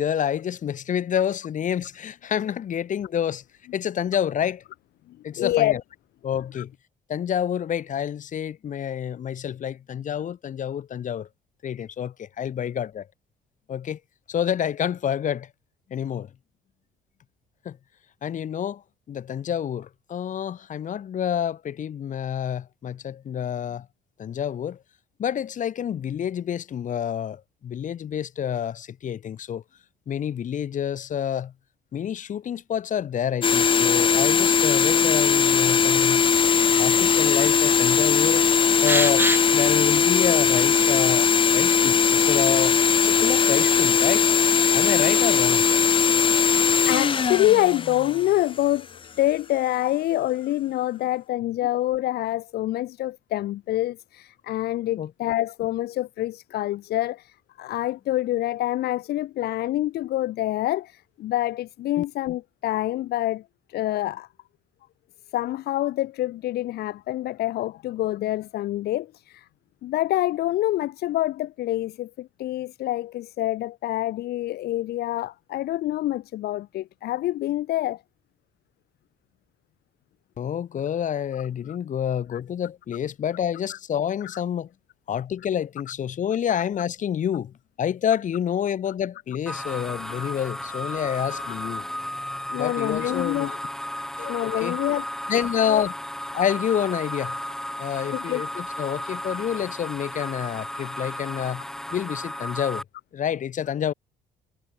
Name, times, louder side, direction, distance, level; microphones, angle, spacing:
voice 1, 0.0-3.4 3.7-4.6 5.2-5.8 6.2-6.7 7.1-11.3 11.6-13.1 13.7-14.0 14.3-15.5 15.9-16.3 17.6-17.8 18.2-18.8 19.1-23.9 24.2-24.8 25.2-29.6 30.1-31.5 31.9-36.3 36.8-38.5 38.8-44.3 44.7-45.6 55.0-55.1 62.0-62.1 80.4-84.7 85.1-91.8 92.6-93.6 94.2-94.8 95.3-95.9 96.3-97.4 97.8-101.6 101.9-102.8 103.1-103.9, left 9 dB, 50° left, 3.3 m, -28 dB
voice 2, 5.4-5.8 6.5-6.6 46.8-48.9 49.2-63.4 63.7-64.3 65.3-69.5 69.8-78.0 82.3-82.4 83.7-83.8 84.2-84.4 90.1-90.3 91.3-91.5 92.5-93.5 94.3-95.0 98.1-98.4 100.8-100.9, left 14 dB, 70° left, 1.6 m, -26 dB
sound 1, 33.4-48.6, left 6 dB, 30° left, 0.8 m, -20 dB
sound 2, 35.7-43.8, right 2 dB, 15° right, 2.0 m, -35 dB
sound 3, 89.5-102.8, left 1 dB, 5° left, 0.6 m, -34 dB
cardioid pair, 110°, 17 cm